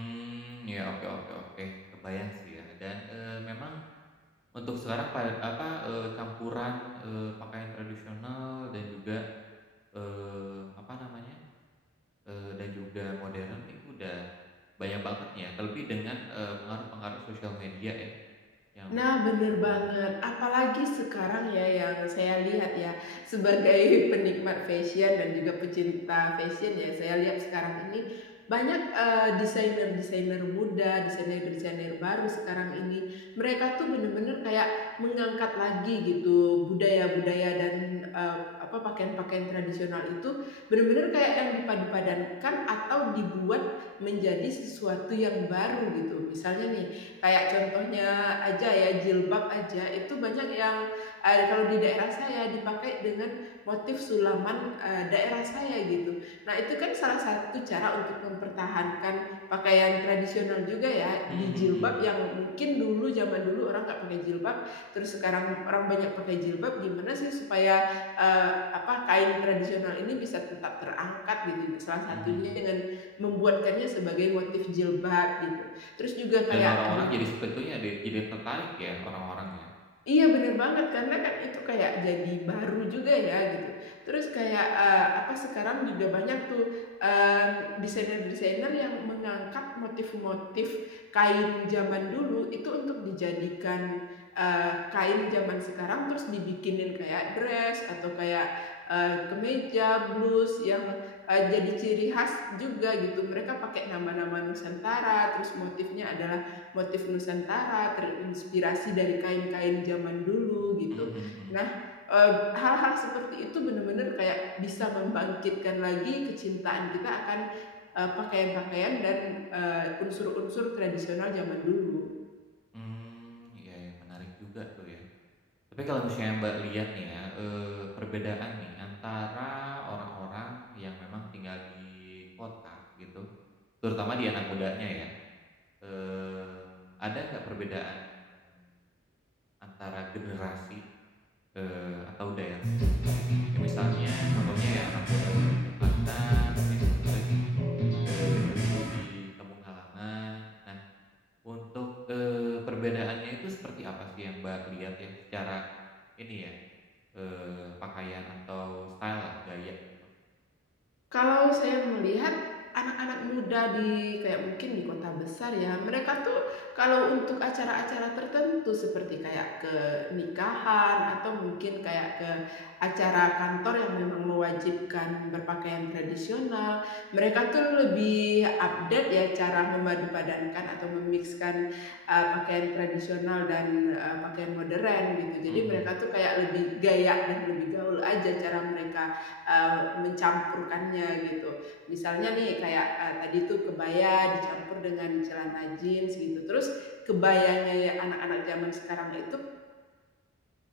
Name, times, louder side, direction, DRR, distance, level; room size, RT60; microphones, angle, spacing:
voice 1, 0.0-3.8 4.5-9.2 9.9-11.4 12.3-14.3 14.8-18.1 18.8-19.1 19.6-19.9 20.2-20.3 61.3-62.0 72.1-72.5 76.5-79.7 110.9-111.6 122.7-125.0 125.8-133.3 133.8-135.1 135.8-138.6 139.6-140.8 141.5-142.7 143.5-147.2 148.0-150.8 151.4-155.6 156.2-156.5 157.1-159.7 185.5-185.9, equal, ahead, -2 dB, 0.3 m, -37 dB
voice 2, 18.9-43.6 44.0-53.4 53.7-59.2 59.5-77.2 80.1-94.0 94.3-111.7 112.1-117.7 117.9-122.1 161.1-162.4 162.7-199.4, left 4 dB, 85° left, 3 dB, 0.4 m, -28 dB
sound 1, 142.6-145.5 145.8-149.0, right 1 dB, 45° left, 1.1 m, -28 dB
3.6 x 2.3 x 3.2 m, 1.4 s
head